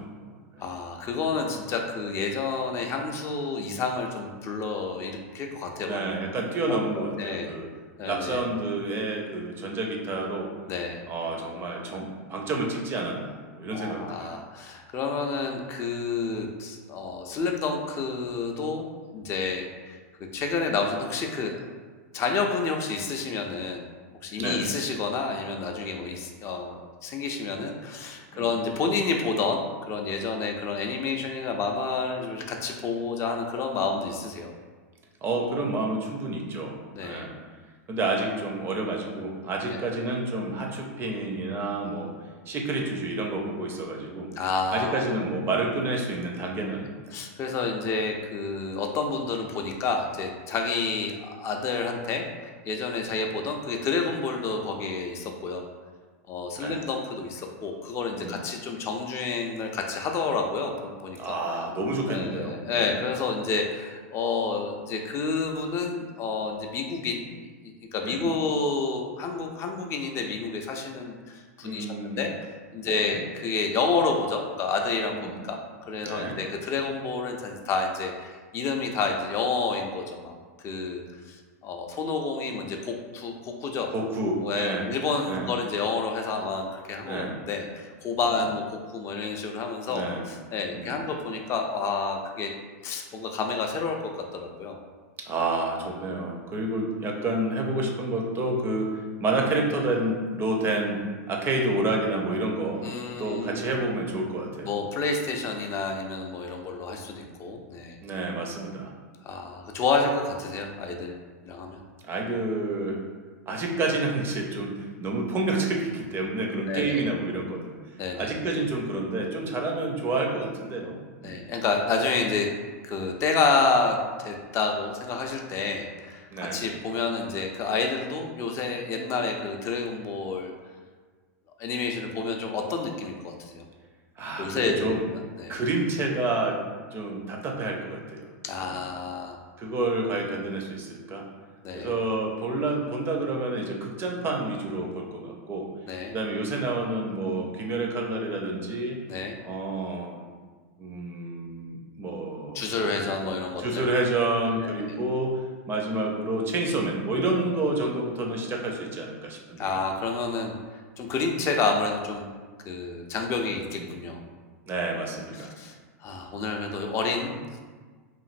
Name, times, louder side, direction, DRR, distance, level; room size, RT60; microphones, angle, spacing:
voice 1, 0.0-0.7 5.9-7.7 8.0-10.5 11.1-14.3 24.4-24.7 28.3-28.6 35.2-37.3 37.9-42.1 42.5-44.3 44.7-47.0 53.0-53.1 56.6-56.8 58.1-58.4 61.2-62.9 68.0-68.3 71.6-72.2 72.8-73.2 75.1-75.4 76.0-76.4 83.9-84.9 85.3-85.5 87.0-87.4 89.9-90.3 90.7-91.0 95.2-101.0 101.3-102.9 103.2-104.8 108.0-108.9 112.0-113.0 113.5-117.8 118.1-121.5 126.3-126.6 134.2-135.0 135.5-136.6 136.9-138.3 138.6-138.8 139.6-141.2 141.7-145.7 146.1-149.0 149.4-150.2 150.8-155.4 155.7-159.8 163.7-163.9 164.7-165.5, right 2 dB, 25° right, 1 dB, 0.5 m, -29 dB
voice 2, 0.6-6.1 6.7-7.5 8.0-8.4 10.7-11.0 13.7-20.0 20.3-21.6 22.1-23.8 24.2-34.5 36.9-37.2 39.6-39.8 44.4-45.0 47.1-55.6 56.3-61.4 62.1-67.5 67.9-71.9 72.2-75.6 75.9-80.4 80.6-83.9 84.4-88.6 88.9-92.5 92.8-94.8 102.8-103.8 104.6-108.0 109.2-111.1 111.5-111.8 116.7-117.0 118.0-118.3 121.2-122.5 122.8-130.5 131.6-133.6 134.4-135.6 138.4-139.4 141.6-141.9 145.9-146.2 149.1-149.4 152.5-153.8 154.6-154.7 159.6-160.5 161.0-162.3 162.7-164.2 165.3-165.8 166.0-167.6, left 4 dB, 30° left, 3 dB, 0.4 m, -29 dB
3.0 x 2.5 x 2.5 m, 1.4 s
hypercardioid pair, 110°, 8 cm